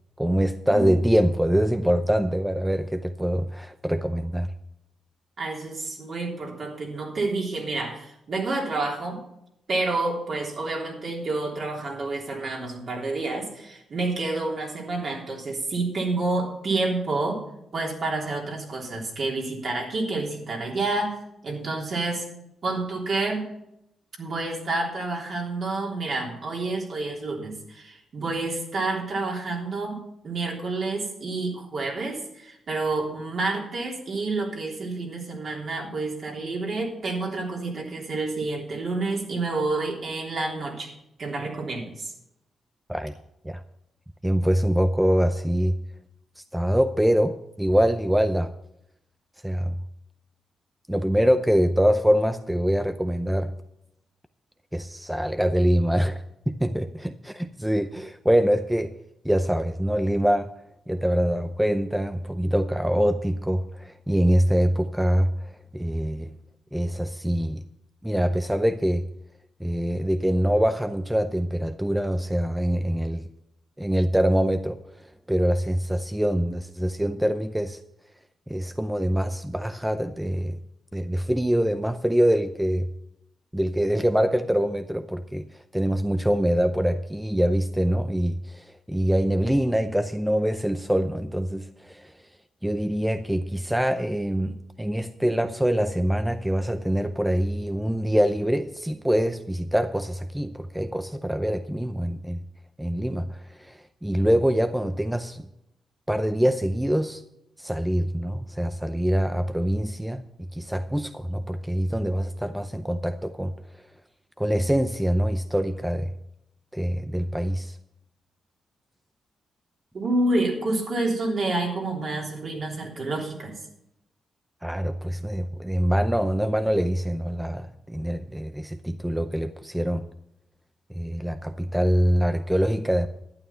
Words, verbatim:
¿Cómo estás de tiempo? Eso es importante para ver qué te puedo recomendar. Ah, eso es muy importante. No te dije, mira, vengo de trabajo, pero pues obviamente yo trabajando voy a estar nada más un par de días. Me quedo una semana, entonces sí tengo tiempo pues para hacer otras cosas, que visitar aquí, que visitar allá. Entonces, pon tú que voy a estar trabajando, mira, hoy es, hoy es lunes. Voy a estar trabajando miércoles y jueves, pero martes y lo que es el fin de semana voy a estar libre. Tengo otra cosita que hacer el siguiente lunes y me voy en la noche. ¿Qué me recomiendas? Ay, ya. El tiempo es un poco así estado, pero igual, igual da. O sea, lo primero que de todas formas te voy a recomendar que salgas de Lima. Sí, bueno, es que ya sabes, ¿no? Lima, ya te habrás dado cuenta, un poquito caótico y en esta época eh, es así. Mira, a pesar de que, eh, de que no baja mucho la temperatura, o sea, en, en el, en el termómetro, pero la sensación, la sensación térmica es, es como de más baja, de, de, de frío, de más frío del que del que, del que marca el termómetro, porque tenemos mucha humedad por aquí, ya viste, ¿no? Y, y hay neblina y casi no ves el sol, ¿no? Entonces, yo diría que quizá em, en este lapso de la semana que vas a tener por ahí un día libre, sí puedes visitar cosas aquí, porque hay cosas para ver aquí mismo en, en, en Lima. Y luego ya cuando tengas un par de días seguidos, salir, ¿no? O sea, salir a, a provincia y quizá Cusco, ¿no? Porque ahí es donde vas a estar más en contacto con, con la esencia, ¿no? Histórica de, de- del país. Uy, Cusco es donde hay como más ruinas arqueológicas. Claro, pues eh, en vano, no en vano le dicen, ¿no? La, tiene, eh, ese título que le pusieron, eh, la capital arqueológica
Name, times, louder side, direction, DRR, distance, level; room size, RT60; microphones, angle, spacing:
voice 1, 0.2-4.5 42.9-43.1 43.4-43.6 44.2-45.8 46.4-48.5 49.4-49.8 50.9-53.5 54.7-58.9 59.2-60.5 60.9-66.3 66.7-67.6 68.0-69.1 69.6-73.3 73.8-77.8 78.5-80.6 80.9-82.9 83.5-92.1 92.6-102.4 102.8-105.5 106.1-107.2 107.6-110.2 110.5-113.8 114.4-116.1 116.7-117.8 124.6-130.1 130.9-133.1, equal, 5° right, 9 dB, 0.6 m, -24 dB
voice 2, 5.4-9.2 9.7-17.4 17.7-21.1 21.4-22.2 22.6-23.4 24.2-30.0 30.2-40.9 41.2-42.1 119.9-123.5, right 2 dB, 55° right, -1 dB, 3.4 m, -29 dB
11.5 x 9.1 x 5.7 m, 0.82 s
cardioid pair, 80°, 0 cm